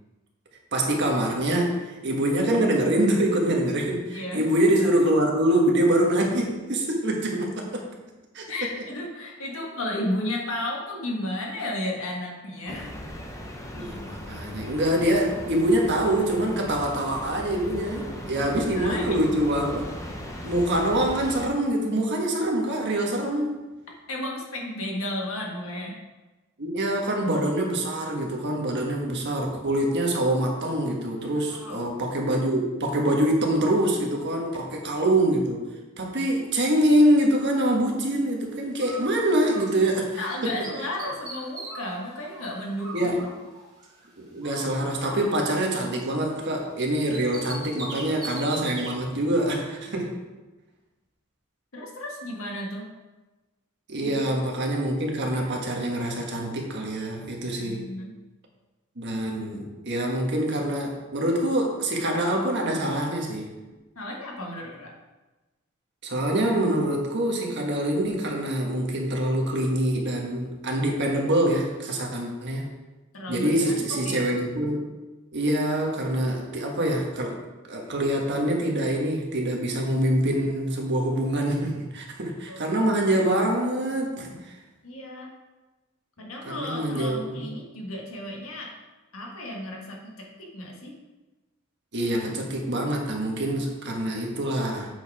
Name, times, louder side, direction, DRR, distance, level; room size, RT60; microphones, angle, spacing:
voice 1, 0.7-7.8 8.3-8.5 13.7-19.9 20.4-23.5 26.6-35.6 36.0-40.7 42.9-43.2 44.2-50.1 53.9-57.8 59.0-63.5 66.0-72.7 73.3-74.9 75.3-77.4 77.7-84.5 86.5-87.5 91.9-94.9, right 1 dB, 55° right, 0 dB, 1.5 m, -25 dB
voice 2, 4.1-4.5 8.5-12.9 18.2-18.5 18.7-19.2 24.1-26.0 31.5-31.9 40.2-43.2 51.7-52.9 54.0-54.3 57.4-58.2 63.9-64.9 73.1-74.3 82.5-82.6 84.8-85.3 86.2-88.7 89.1-91.0, left 1 dB, 75° left, -1 dB, 1.7 m, -33 dB
sound 1, 12.7-21.5, equal, 15° left, 0.8 m, -38 dB
Bird, 38.8-40.3 40.6-44.1 44.4-46.5 46.8-48.9, right 1 dB, 20° right, 2.6 m, -41 dB
8.0 x 4.7 x 4.9 m, 1.1 s
head